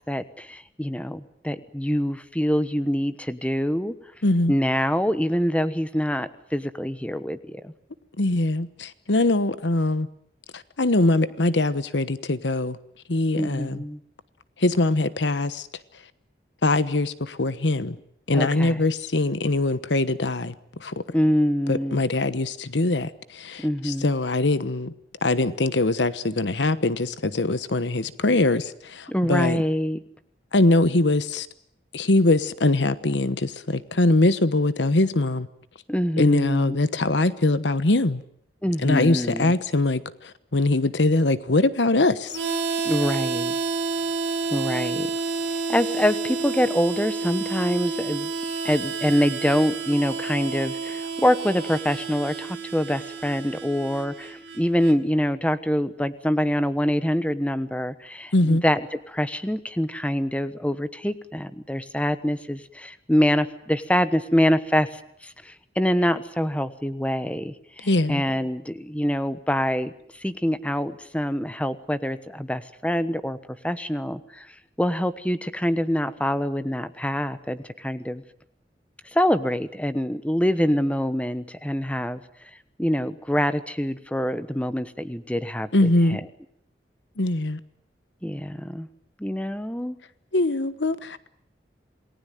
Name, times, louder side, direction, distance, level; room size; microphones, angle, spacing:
voice 1, 0.1-3.9 4.5-7.7 13.4-14.0 18.3-18.8 21.1-22.0 23.6-24.1 29.1-30.0 35.9-36.8 38.6-39.5 42.8-43.6 44.5-45.1 45.4-48.3 48.6-73.4 73.6-74.5 74.8-78.2 79.0-82.5 82.8-86.2 88.2-88.9 89.2-90.0, equal, 5° left, 1.1 m, -25 dB
voice 2, 4.2-4.5 8.2-10.1 10.5-12.8 13.1-13.8 14.6-15.7 16.6-18.0 18.3-20.5 20.8-20.9 21.7-24.9 25.2-29.6 30.5-31.5 31.9-35.5 36.2-38.2 38.8-42.3 58.3-58.6 67.8-68.2 85.7-86.2 87.2-87.6 90.3-91.3, left 2 dB, 90° left, 1.2 m, -22 dB
Harmonica, 42.3-54.9, right 4 dB, 85° right, 3.0 m, -30 dB
28.0 x 19.5 x 9.2 m
head